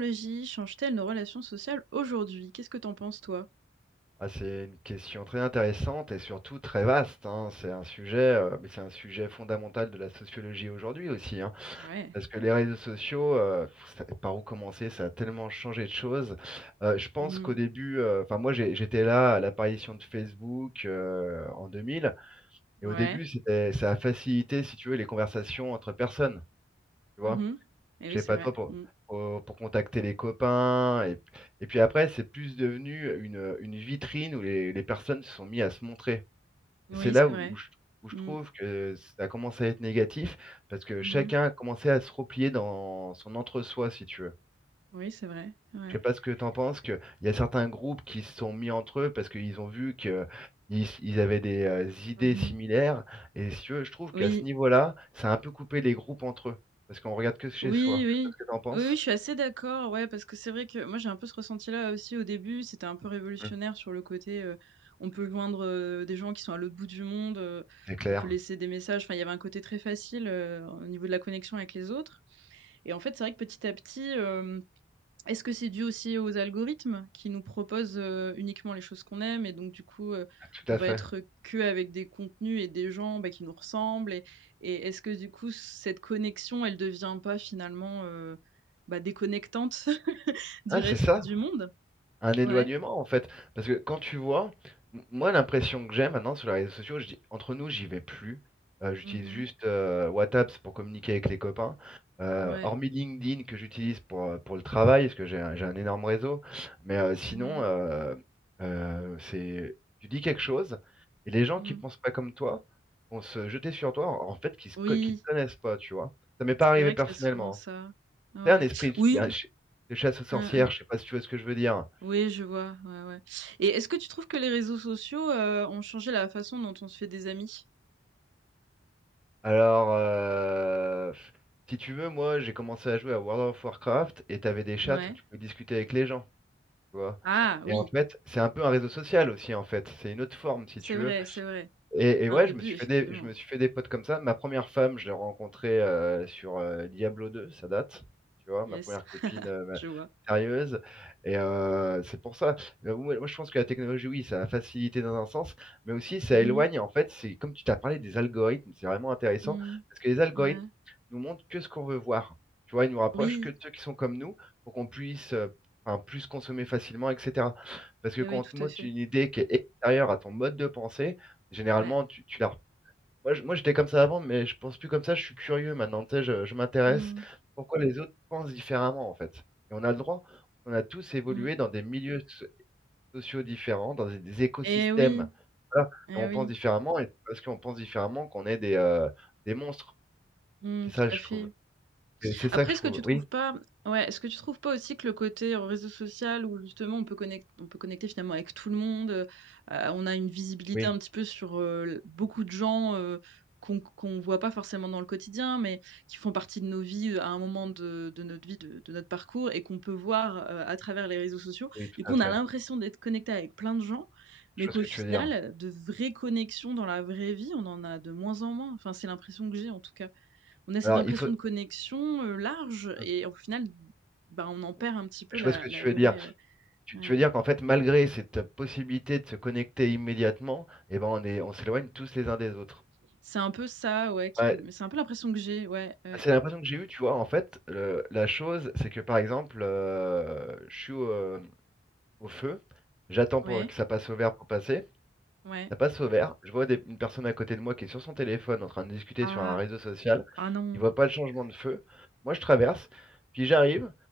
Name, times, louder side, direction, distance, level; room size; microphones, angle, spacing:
voice 1, 0.0-3.5 11.8-12.1 17.2-17.6 22.8-23.2 27.2-27.6 28.0-28.9 36.9-37.5 38.1-38.4 41.0-41.3 44.9-46.0 52.2-52.5 54.1-54.4 57.6-58.3 58.7-64.6 65.0-67.9 68.2-72.0 72.5-74.6 75.3-80.3 80.7-88.4 88.9-91.7 92.4-92.7 99.0-99.4 102.4-102.7 107.3-107.6 111.6-111.8 114.8-115.2 116.8-116.9 117.3-117.9 118.3-119.3 120.3-120.7 122.0-127.6 134.8-135.2 137.2-137.9 140.9-141.7 142.3-142.8 143.1-143.2 148.7-150.1 156.3-156.6 159.4-159.8 160.4-160.7 163.1-163.5 168.2-168.9 171.8-171.9 176.9-177.2 181.3-181.5 184.6-185.3 186.1-186.5 190.6-191.5 192.2-193.6 193.8-220.1 220.7-223.9 224.3-226.3 226.9-227.2 233.3-236.2 243.4-243.7 245.4-245.7 249.2-249.6 250.4-250.8, right 6 dB, 75° right, 0.4 m, -33 dB
voice 2, 4.2-11.9 12.1-22.4 22.8-26.4 27.2-27.4 28.1-28.7 29.1-36.2 36.9-37.7 38.0-44.3 45.9-56.6 56.9-58.0 58.5-58.8 63.4-63.5 67.9-68.3 80.5-81.0 90.7-91.3 92.2-98.4 98.8-108.2 108.6-109.7 110.0-110.8 111.3-112.6 113.1-115.0 115.3-116.1 116.4-117.6 118.4-119.4 119.9-121.8 129.4-131.3 131.7-136.2 136.9-137.2 137.7-141.4 141.9-148.0 148.5-149.8 150.3-160.6 161.1-162.3 162.7-164.5 164.7-165.5 165.9-172.5 173.2-177.4 177.7-179.3 179.7-180.4 180.7-182.5 183.1-185.2 185.7-189.1 189.5-189.8 190.9-191.5 192.2-193.2 200.7-200.9 211.8-212.3 214.6-214.7 214.9-215.3 220.8-221.3 223.0-223.1 225.3-226.3 226.9-232.8 234.4-234.6 236.1-237.4 237.7-241.5 242.2-242.6 243.1-244.8 245.8-250.4 250.7-253.1 253.3-253.9, equal, 5° right, 0.5 m, -30 dB
4.4 x 2.4 x 2.4 m
head